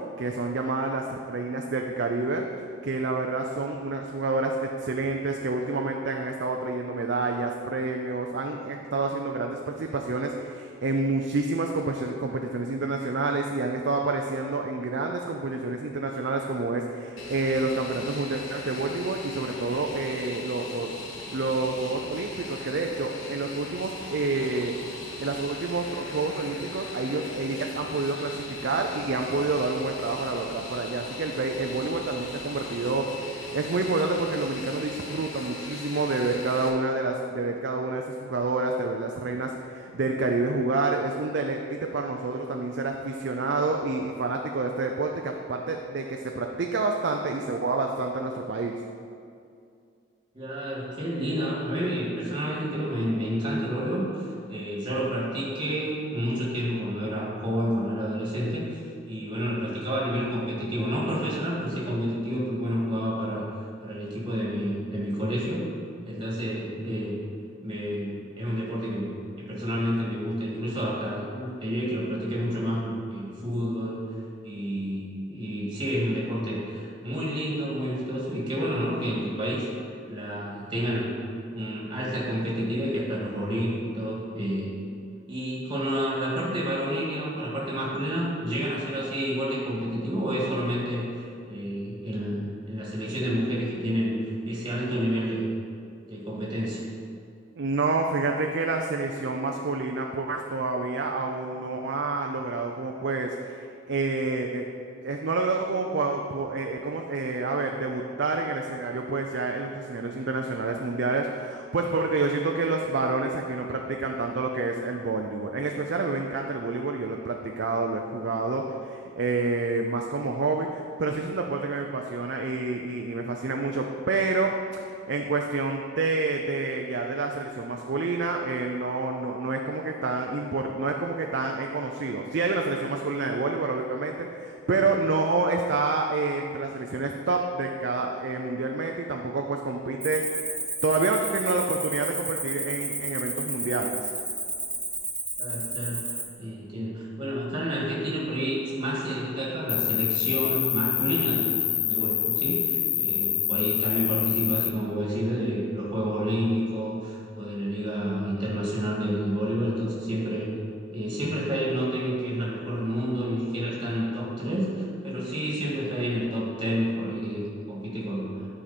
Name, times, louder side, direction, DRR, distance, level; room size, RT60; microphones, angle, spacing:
voice 1, 0.2-2.4 2.8-20.9 21.3-24.7 25.2-48.7 97.6-103.6 103.9-104.7 105.0-140.5 140.8-144.1, right 3 dB, 60° right, 2 dB, 0.5 m, -28 dB
Fixed-wing aircraft airplane, 17.2-36.7, left 2 dB, 85° left, 1.1 m, -39 dB
voice 2, 50.3-63.4 63.8-65.7 66.1-67.2 67.6-69.1 69.4-74.0 74.4-79.7 80.1-81.1 81.5-84.7 85.3-94.1 94.5-95.4 96.1-96.9 145.4-151.6 151.9-160.5 160.9-168.3, equal, 25° right, -5 dB, 2.0 m, -29 dB
Cricket, 140.0-146.2, right 2 dB, 5° right, 0.6 m, -31 dB
Cricket 2, 149.7-154.7, left 11 dB, 45° left, 0.4 m, -26 dB
10.0 x 5.0 x 4.2 m, 2.4 s
head